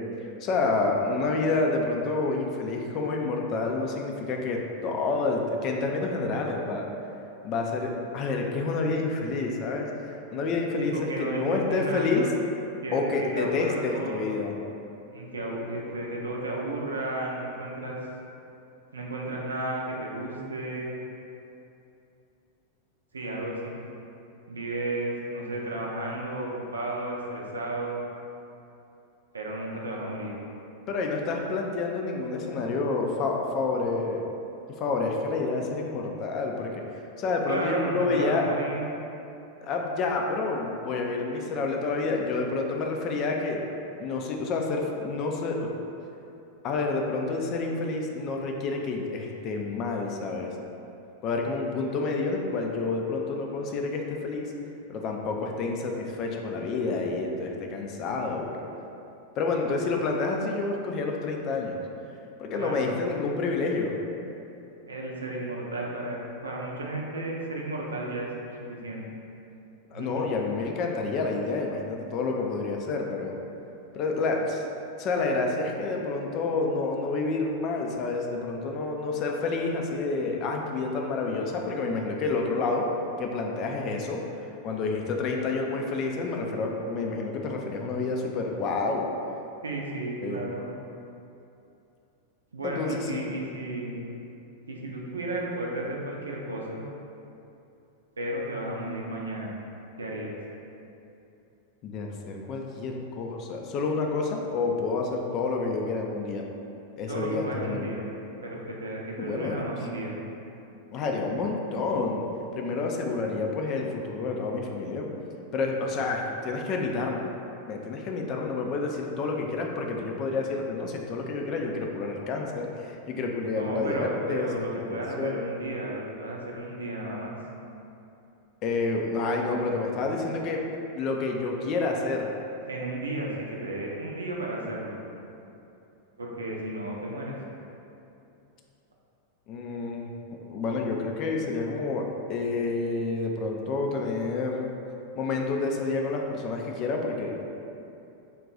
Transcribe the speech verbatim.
O sea, una vida de pronto infeliz como inmortal no significa que todo, el- que en términos generales va, va a ser, a ver, ¿qué es una vida infeliz, sabes? Una vida infeliz es que no estés feliz o que detestes tu vida. Pero ahí no estás planteando ningún escenario fa- favore- que favorezca la idea de ser inmortal, porque, o sea, de pronto yo lo veía. Ah, ya, pero voy a vivir miserable toda la vida. Yo de pronto me refería a que no sé, o sea, ser, no sé, a ver, de pronto el ser infeliz no requiere que esté mal, ¿sabes? Puede haber como un punto medio en el cual yo de pronto no considere que esté feliz, pero tampoco esté insatisfecho con la vida y entonces esté cansado. porque- Pero bueno, entonces si lo planteas así, yo escogía los treinta años, porque no me diste ningún privilegio. No, y a mí me encantaría la idea, imagínate todo lo que podría hacer, pero, pero la, o sea, la gracia es que de pronto no, no vivir mal, ¿sabes? De pronto no, no ser feliz así de, ay, qué vida tan maravillosa, porque me imagino que el otro lado que planteas es eso. Cuando dijiste treinta años muy felices, me refiero a- me imagino que te referías a una vida súper wow. Entonces sí. De hacer cualquier cosa. ¿Solo una cosa o puedo hacer todo lo que yo quiera en un día? Ese día también. Bueno, haría un montón. Primero aseguraría pues el futuro de toda mi familia. Pero, o sea, tienes que limitarme. Me tienes que limitarme, no me puedes decir todo lo que quieras porque yo podría decir, no, si es todo lo que yo quiera, yo quiero curar el cáncer, yo quiero curar la diabetes, la hipertensión. Eh, ay, no, pero te me estabas diciendo que lo que yo quiera hacer. Mm, bueno, yo creo que sería como eh, de pronto tener momentos de ese día con las personas que quiera, porque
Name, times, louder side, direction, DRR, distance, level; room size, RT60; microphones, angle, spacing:
voice 1, 0.4-6.9 7.4-12.3 12.9-14.5 30.9-34.3 34.8-36.8 37.2-38.4 39.6-43.6 44.0-45.7 46.6-50.5 51.2-54.5 54.9-58.6 59.4-61.8 62.4-63.9 69.9-73.3 73.9-74.7 75.0-82.9 83.2-84.2 84.6-89.0 90.2-90.4 92.6-93.2 101.8-106.5 107.0-107.9 109.2-109.6 110.9-112.3 112.5-115.1 115.5-117.2 117.7-125.4 128.6-130.6 130.9-132.3 139.5-144.7 145.2-147.4, left 3 dB, 35° left, 1 dB, 0.4 m, -29 dB
voice 2, 10.8-12.2 12.8-14.3 15.1-18.0 18.9-21.0 23.1-23.7 24.5-28.0 29.3-30.3 31.3-31.5 37.5-38.9 62.5-63.0 64.8-68.3 68.6-69.0 69.9-70.1 89.6-90.7 92.5-94.0 94.7-96.8 98.2-99.5 100.0-100.3 107.1-108.0 108.4-110.2 123.5-127.3 132.7-134.9 136.2-137.3, right 1 dB, 75° right, -2 dB, 0.5 m, -33 dB
3.6 x 2.3 x 3.9 m, 2.8 s
figure-of-eight pair, 90°, 0 cm